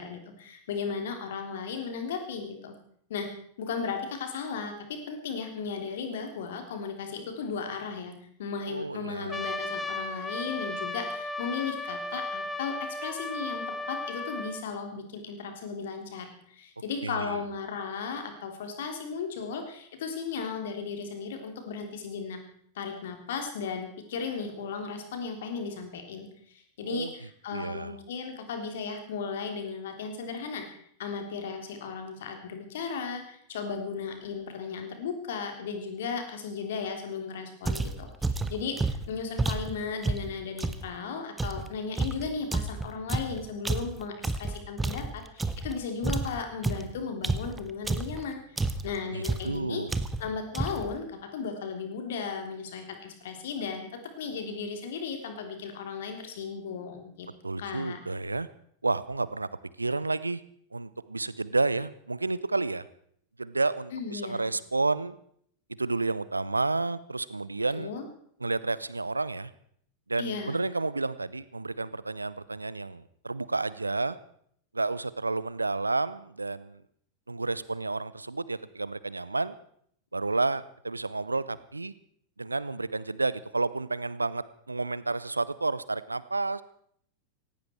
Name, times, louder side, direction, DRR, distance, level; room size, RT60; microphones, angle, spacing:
voice 1, 0.0-2.8 3.1-3.3 3.6-8.1 8.4-22.4 22.8-49.8 50.2-53.9 54.2-57.3 57.6-58.0 63.9-64.5 67.7-68.1 70.2-70.7, left 5 dB, 60° left, 5 dB, 3.6 m, -36 dB
voice 2, 8.7-9.5 17.0-17.4 26.9-27.1 27.5-27.9 49.1-49.9 57.4-58.5 58.8-59.5 59.8-60.4 60.7-62.9 63.4-65.1 65.8-67.9 68.4-69.5 70.1-74.2 74.7-76.8 77.3-79.6 80.1-81.9 82.4-86.6, right 3 dB, 80° right, 17 dB, 0.7 m, -30 dB
Trumpet, 9.3-14.6, left 2 dB, 10° left, 1.4 m, -35 dB
sound 1, 37.7-40.9 41.4-45.8 46.0-48.2 48.6-49.0 49.2-49.6 49.9-50.3 50.5-50.9, right 3 dB, 10° right, 1.1 m, -30 dB
18.0 x 17.0 x 4.6 m, 0.66 s
figure-of-eight pair, 90°, 0 cm